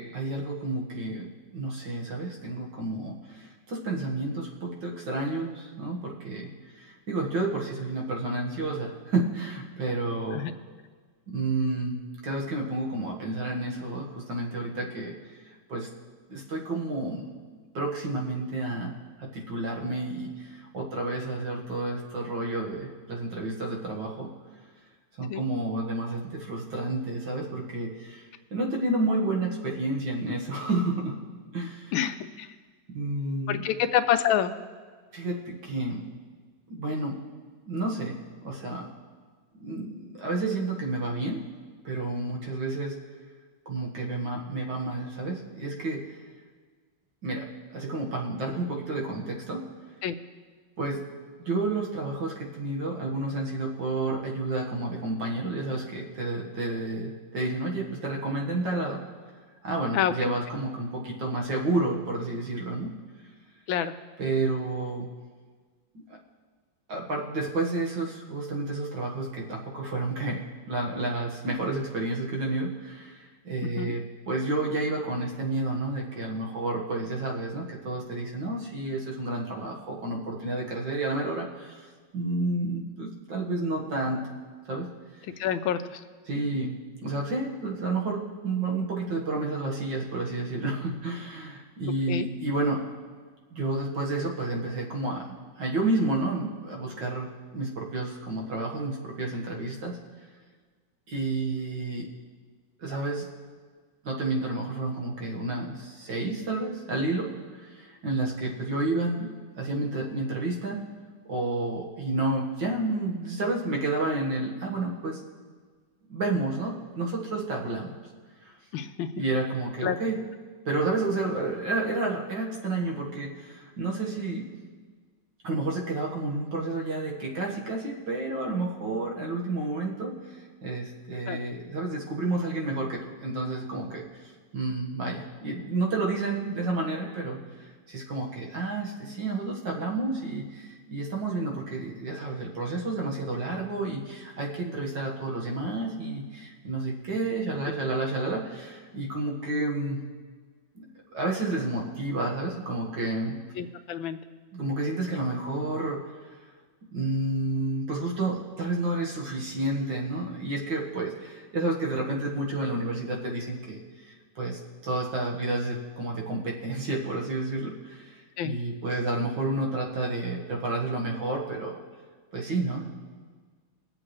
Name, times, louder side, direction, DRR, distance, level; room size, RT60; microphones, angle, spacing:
voice 1, 0.0-10.4 11.3-12.0 12.2-15.1 15.7-15.9 16.3-17.3 17.7-24.3 25.2-31.2 31.5-31.9 32.9-33.7 35.1-36.1 36.7-37.2 37.7-38.2 38.4-38.9 39.6-41.4 41.8-42.9 43.7-46.2 47.2-47.4 47.7-49.6 50.8-51.0 51.4-59.0 59.6-62.9 64.2-65.1 66.1-66.2 66.9-81.9 82.1-84.4 84.7-84.9 86.3-92.8 93.5-100.0 101.1-102.1 102.8-103.3 104.0-107.3 107.7-109.3 109.6-110.8 111.3-115.2 116.1-117.9 118.4-118.5 119.2-120.2 120.7-124.5 125.4-134.0 134.5-150.0 150.8-153.4 154.5-156.0 156.9-163.8 164.0-171.7 172.3-172.9, right 2 dB, 65° right, -1 dB, 2.3 m, -30 dB
voice 2, 31.9-32.5 33.5-34.5 50.0-50.2 59.9-60.4 63.7-63.9 73.8-73.9 85.2-86.0 92.1-92.3 118.7-119.2 119.8-120.0 131.3-131.4 147.6-147.7 153.5-154.2 168.4-168.6, left 9 dB, 90° left, 10 dB, 1.4 m, -28 dB
22.0 x 7.7 x 3.2 m, 1.5 s
omnidirectional pair, 2.1 m